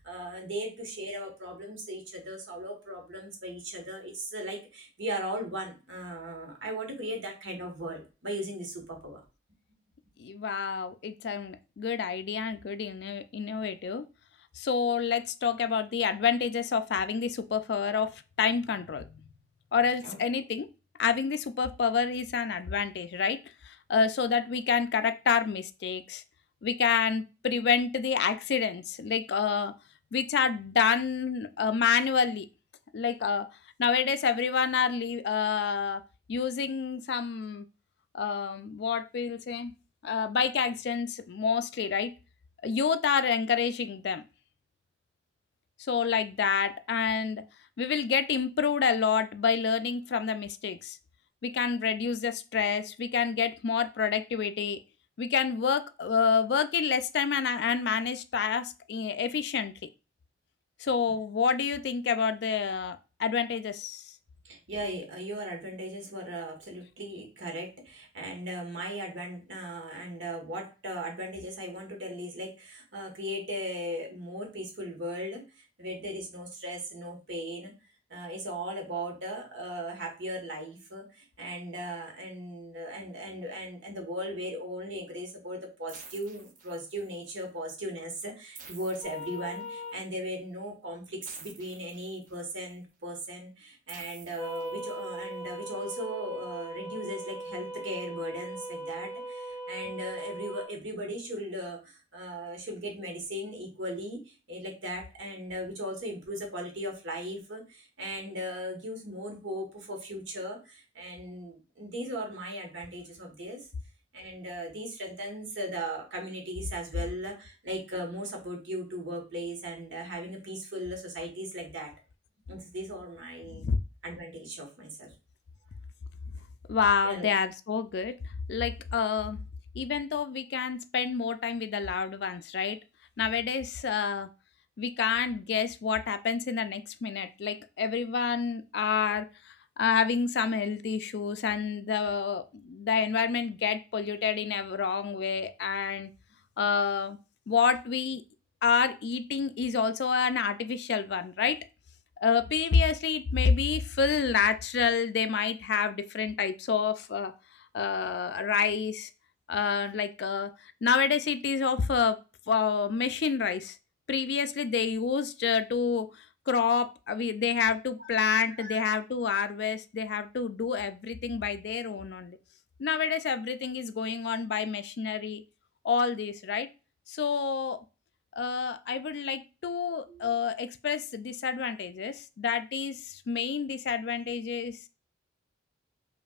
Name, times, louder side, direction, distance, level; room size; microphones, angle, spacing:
voice 1, 0.0-9.2 20.0-20.2 64.4-77.7 78.1-113.7 114.1-121.9 122.5-123.6 124.0-125.1 127.0-127.3 168.0-168.1 168.6-168.8 180.1-180.3, equal, 90° right, 1.4 m, -38 dB
voice 2, 10.2-14.0 14.6-18.1 18.4-19.1 19.7-20.7 21.0-23.4 23.7-26.2 26.6-29.7 30.1-32.5 32.9-33.5 33.8-36.0 36.3-37.6 38.1-39.7 40.0-42.1 42.6-44.2 45.9-47.4 47.8-51.0 51.4-54.8 55.2-59.7 60.8-64.0 123.5-123.8 126.7-128.1 128.5-129.4 129.8-132.8 133.2-134.3 134.8-139.3 139.8-146.1 146.6-147.2 147.5-148.2 148.6-151.6 152.2-157.3 157.7-159.1 159.5-160.5 160.8-162.2 162.5-163.8 164.1-166.1 166.5-172.4 172.8-175.4 175.8-176.7 177.1-177.8 178.3-184.8, left 6 dB, 65° left, 0.3 m, -28 dB
sound 1, 85.9-87.2 88.5-89.9 91.2-92.6 93.9-95.2, right 5 dB, 45° right, 0.6 m, -50 dB
sound 2, 89.0-90.0 94.4-100.7, right 1 dB, 10° left, 0.7 m, -39 dB
5.2 x 2.5 x 2.4 m
head